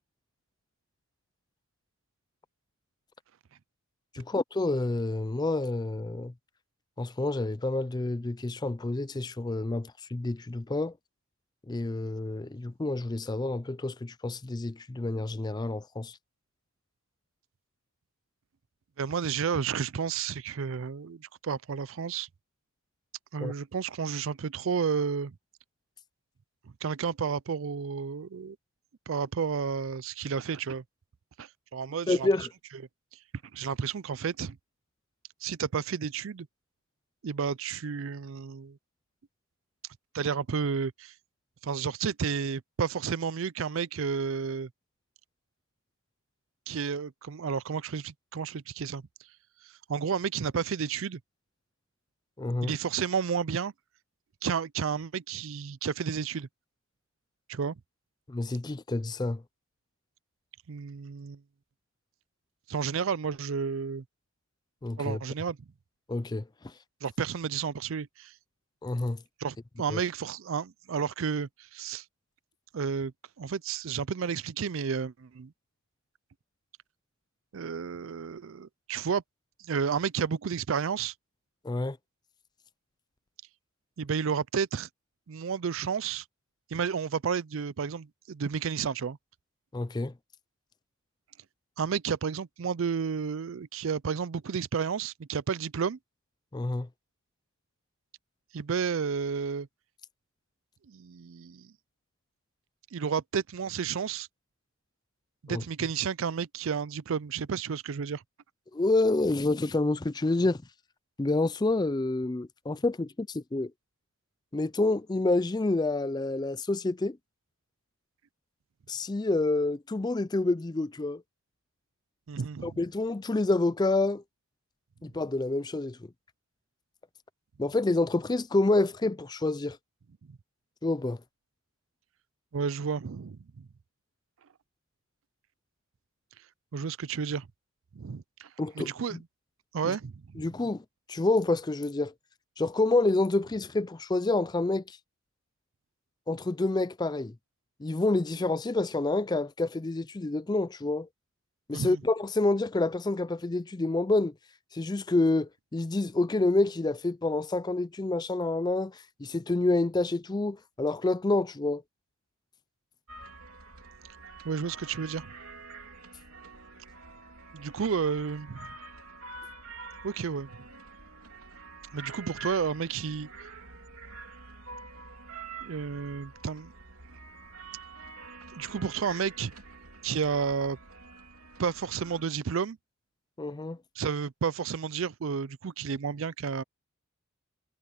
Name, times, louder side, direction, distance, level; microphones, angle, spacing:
voice 1, 4.1-6.3 7.0-10.9 11.7-16.1 23.4-23.5 32.1-32.5 52.4-52.7 58.3-59.4 64.8-65.2 66.1-66.4 68.8-69.2 69.9-70.0 81.6-82.0 89.7-90.1 96.5-96.9 105.5-105.6 108.7-110.6 111.2-113.7 114.5-117.2 118.9-121.2 122.6-124.2 125.0-126.0 127.6-129.8 130.8-131.2 138.6-139.2 140.4-140.8 141.1-142.1 142.6-144.8 146.3-147.3 147.8-151.1 151.7-154.3 154.7-161.8 183.4-183.8, left 2 dB, 20° left, 0.4 m, -28 dB
voice 2, 19.0-22.3 23.3-25.4 26.8-28.6 29.1-30.8 31.4-32.5 33.1-33.2 33.5-34.6 35.4-36.5 37.2-38.8 40.1-41.1 41.6-44.7 46.7-49.0 49.6-51.2 52.6-53.7 54.4-56.5 57.5-57.8 60.7-61.4 62.7-64.0 65.0-65.6 67.0-68.3 69.4-72.0 72.7-73.1 73.4-75.5 77.5-79.2 79.6-81.1 84.0-84.9 85.3-86.2 86.7-89.2 91.8-96.0 98.5-99.7 100.9-101.7 102.9-104.3 105.4-108.2 122.3-122.8 130.3-130.4 132.5-133.7 136.7-137.5 137.9-138.5 138.7-139.3 139.7-140.5 151.7-152.0 164.4-165.3 167.5-168.7 170.0-170.5 171.9-173.3 175.6-176.7 178.6-179.5 180.0-180.8 181.6-182.8 184.0-186.6, right 6 dB, 65° right, 0.4 m, -31 dB
sound 1, 163.1-182.3, right 4 dB, 85° right, 3.4 m, -47 dB
head